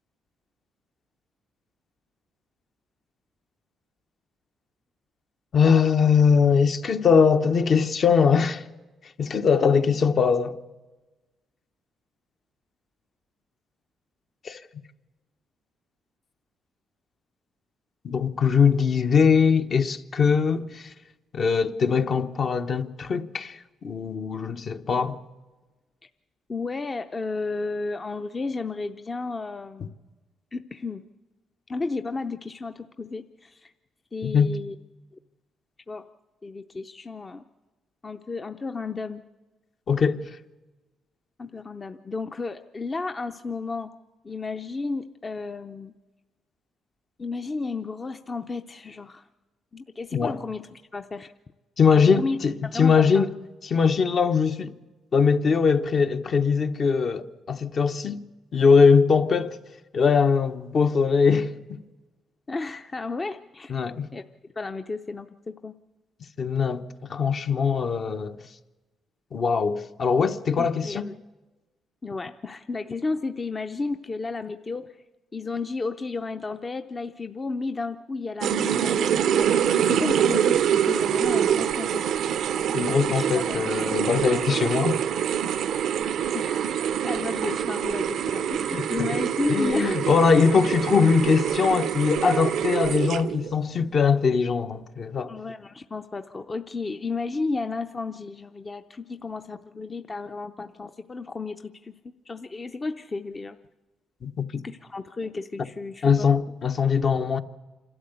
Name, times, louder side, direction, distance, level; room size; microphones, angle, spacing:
voice 1, 5.5-8.6 9.2-10.6 14.4-14.6 18.0-20.9 21.3-25.2 34.2-34.5 39.9-40.2 50.1-50.4 51.8-53.3 53.6-54.7 55.1-58.2 58.5-59.6 59.9-61.8 63.7-64.1 66.4-68.4 69.3-71.1 82.7-85.0 88.7-89.1 89.5-95.3 104.2-104.6 106.0-107.4, left 5 dB, 50° left, 1.0 m, -21 dB
voice 2, 26.5-29.9 30.5-31.0 31.7-33.7 34.1-34.7 35.9-36.0 36.4-37.4 38.0-39.2 41.4-43.9 44.2-45.9 47.2-49.2 49.7-51.3 51.9-52.4 52.6-53.3 62.5-63.7 64.1-64.2 64.6-65.7 70.6-71.1 72.0-75.0 75.3-82.0 83.1-83.8 86.3-86.8 87.0-90.0 95.3-103.6 104.6-106.3, left 3 dB, 30° left, 0.6 m, -33 dB
sound 1, 78.4-93.5, right 9 dB, 75° right, 0.6 m, -25 dB
27.5 x 12.5 x 8.2 m
cardioid pair, 90°, 0 cm